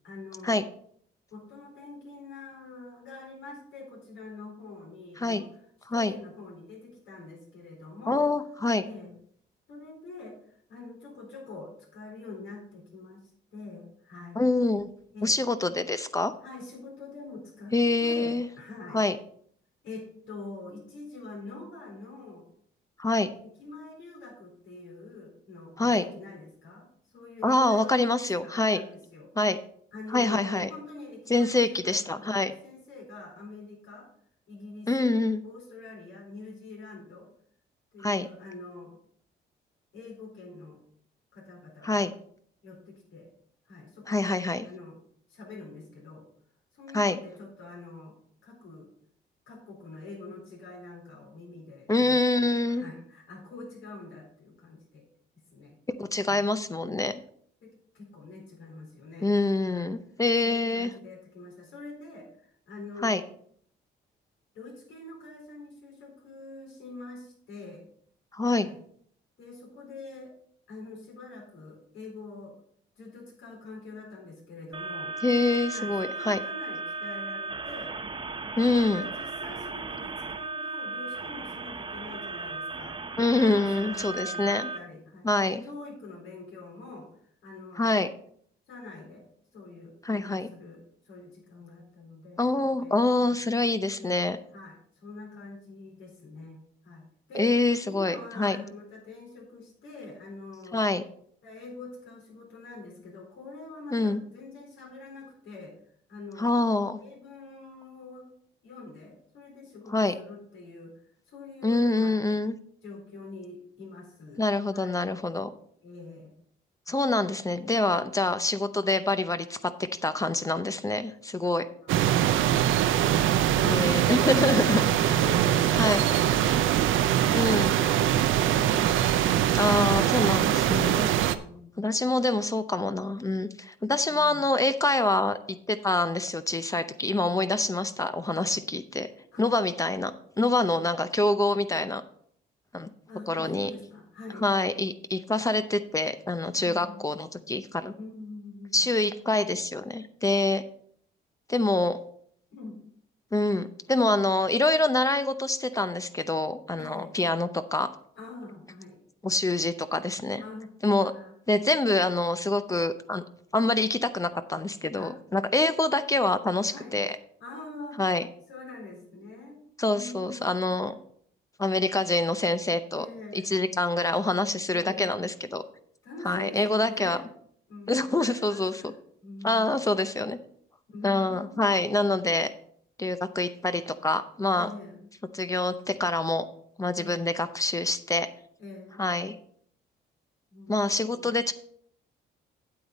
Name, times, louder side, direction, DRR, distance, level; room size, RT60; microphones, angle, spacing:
voice 1, 0.0-0.6 1.3-8.3 8.8-9.2 9.7-14.4 15.1-15.6 16.4-17.8 18.0-19.1 19.8-22.5 23.4-26.9 27.1-29.5 29.9-34.1 34.5-37.3 37.9-39.0 39.9-40.8 41.3-42.1 42.6-43.3 43.7-45.0 45.3-46.3 46.7-48.2 48.4-48.9 49.5-52.2 52.6-55.1 55.5-55.8 56.2-56.5 57.6-59.3 59.6-59.9 60.4-63.3 64.5-67.8 68.5-68.9 69.4-70.3 70.7-72.6 73.0-75.2 75.7-78.0 78.8-87.1 87.4-88.0 88.7-89.3 89.5-93.4 94.0-97.5 97.8-100.8 101.4-105.8 106.1-106.5 107.0-108.3 108.6-112.2 112.8-114.4 114.7-115.0 115.8-116.3 118.1-118.4 121.8-123.5 124.1-128.9 131.1-132.0 134.1-134.5 138.5-138.7 139.3-139.6 140.7-140.8 143.1-144.5 146.6-147.0 148.0-149.0 152.5-152.8 156.8-157.2 158.1-159.0 160.4-161.4 164.9-165.1 166.7-167.0 167.4-168.0 168.5-170.7 172.9-173.5 174.7-175.3 176.0-177.3 177.7-179.9 180.9-182.3 184.5-185.1 187.0-187.4 188.6-189.0 190.5-191.4, left 3 dB, 75° left, 0 dB, 4.2 m, -45 dB
voice 2, 8.1-8.8 14.4-14.9 15.2-16.3 17.7-18.5 18.9-19.2 23.0-23.3 25.8-26.1 27.4-28.8 29.4-29.6 30.1-30.7 31.3-32.5 34.9-35.4 38.0-38.3 41.8-42.1 44.1-44.7 46.9-47.2 51.9-52.9 56.0-57.2 59.2-60.9 63.0-63.2 68.3-68.7 75.2-76.4 78.6-79.0 83.2-84.7 85.2-85.6 87.8-88.1 90.0-90.5 92.4-94.4 97.3-98.6 100.7-101.0 103.9-104.2 106.4-107.0 109.9-110.1 111.6-112.6 114.4-115.5 116.9-119.6 120.0-121.7 123.6-124.8 125.8-126.0 127.3-127.8 129.5-131.1 131.8-135.4 135.7-139.1 139.4-140.1 140.4-142.0 142.7-142.9 143.3-143.7 144.4-147.9 148.7-150.6 151.5-152.0 153.3-157.9 159.2-160.4 160.8-161.1 161.5-163.2 163.5-167.1 168.0-168.2 169.8-170.9 171.6-173.0 173.3-175.6 176.2-177.2 177.9-178.7 179.4-180.4 181.0-182.5 183.0-184.7 185.3-186.4 186.8-188.3 189.0-189.4 190.7-191.5, left 2 dB, 15° left, 11 dB, 0.6 m, -26 dB
sound 1, 74.7-84.8, right 3 dB, 25° right, 0.7 m, -36 dB
sound 2, 121.9-131.4, right 11 dB, 80° right, 0.6 m, -23 dB
8.7 x 8.0 x 4.1 m, 0.62 s
cardioid pair, 90°, 20 cm